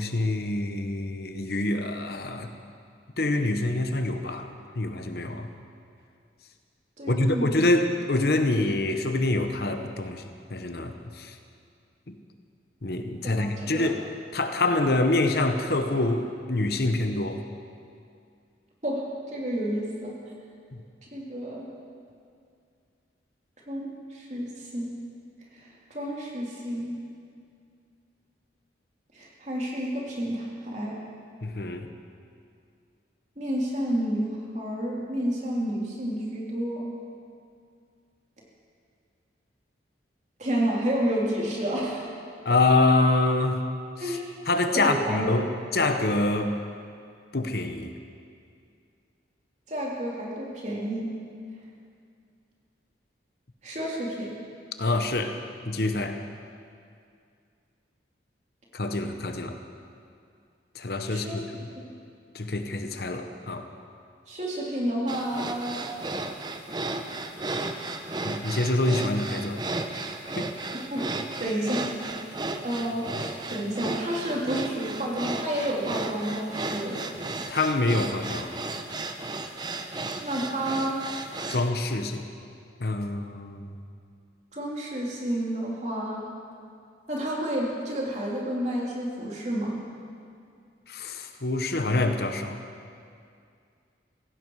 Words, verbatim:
是鱼呃，对于女生应该算有吧？有还是没有啊？我觉得，我对于女觉得，我觉得你说不定有他的东西，但是呢，你猜猜看，就是他他们的面向客户女性偏多。哦，这个有意思啊，这个装饰性，装饰性还是一个品牌，嗯哼，面向女孩儿，面向女性居多。天呐，还有没有提示啊？呃，它的价格价格不便宜。价格还不便宜，奢侈品。啊，是你继续猜，靠近了，靠近了，猜到奢侈品就奢侈品，就可以开始猜了啊。奢侈品的话，你你先说说你喜欢的牌子吧。等一下，呃，等一下，它是不是属于化妆？它也有化妆吗？还是它没有化妆，那它装饰性。嗯，装饰性的话，那它会这个牌子会卖一些服饰吗？服饰好像也比较少。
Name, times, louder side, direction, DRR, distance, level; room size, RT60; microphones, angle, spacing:
voice 1, 0.0-2.5 3.2-5.5 7.1-10.2 10.5-11.4 12.1-12.2 12.8-13.9 14.3-17.4 20.7-20.8 31.4-31.9 42.4-43.6 44.0-44.2 44.5-46.5 47.3-47.9 54.8-55.4 55.7-56.2 58.7-59.6 60.7-61.4 62.3-63.7 68.2-69.6 70.3-70.5 77.5-78.5 81.5-82.3 82.8-83.8 90.9-92.6, left 2 dB, 55° left, 6 dB, 0.9 m, -26 dB
voice 2, 7.0-7.5 13.2-13.9 18.8-19.0 19.3-20.1 21.1-21.7 23.7-24.9 25.5-27.0 29.1-31.0 33.4-34.3 34.5-36.9 40.4-42.1 44.0-44.2 44.7-45.3 49.7-51.1 53.6-54.3 61.1-61.4 61.8-61.9 64.3-65.9 70.7-71.1 71.4-71.9 72.6-77.0 80.2-81.0 84.5-86.3 87.1-89.8, right 1 dB, 40° right, -4 dB, 3.1 m, -30 dB
sound 1, 65.1-81.7, right 2 dB, 25° right, 0.7 m, -34 dB
17.0 x 16.0 x 4.7 m, 2.3 s
head